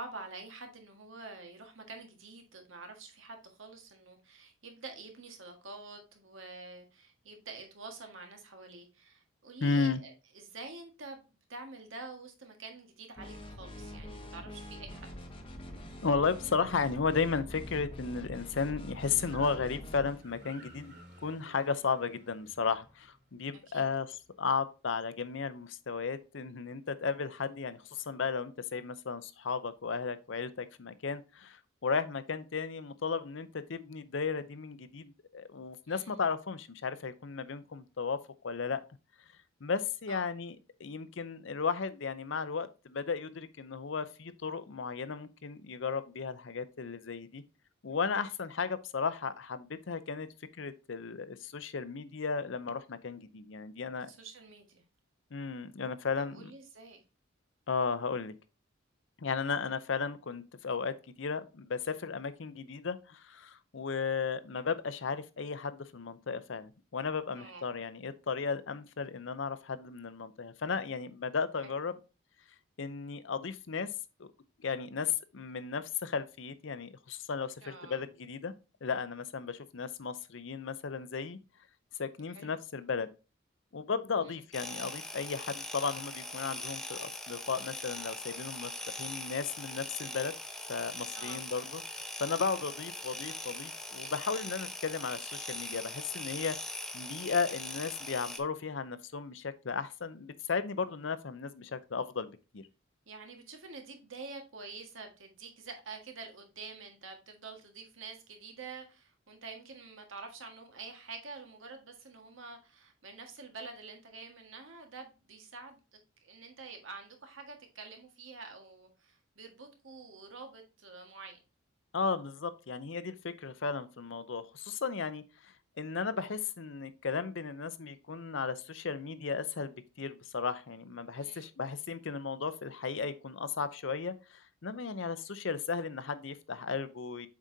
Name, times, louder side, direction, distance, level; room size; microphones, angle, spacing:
voice 1, 0.0-11.2 11.5-15.3 23.5-23.9 35.9-36.1 40.1-40.2 54.1-54.8 56.2-57.0 67.3-67.7 71.6-71.7 77.6-78.0 82.3-82.5 84.2-84.4 91.1-91.4 103.1-121.4 131.2-131.5, right 3 dB, 75° right, 1.6 m, -47 dB
voice 2, 9.6-10.0 16.0-20.9 21.2-24.1 24.4-38.8 39.6-47.4 47.8-50.3 50.6-54.1 55.3-56.5 57.7-58.3 59.2-71.9 72.8-73.9 74.2-74.3 74.6-78.5 78.8-81.4 82.0-83.1 83.7-90.3 90.7-91.8 92.2-96.6 96.9-102.6 121.9-137.3, left 5 dB, 70° left, 0.6 m, -35 dB
sound 1, 13.2-20.2, left 1 dB, 25° left, 0.9 m, -45 dB
sound 2, 15.8-24.7 27.1-28.0, equal, 50° right, 3.1 m, -56 dB
sound 3, 84.5-98.4, left 1 dB, ahead, 0.5 m, -41 dB
7.4 x 4.8 x 2.7 m
head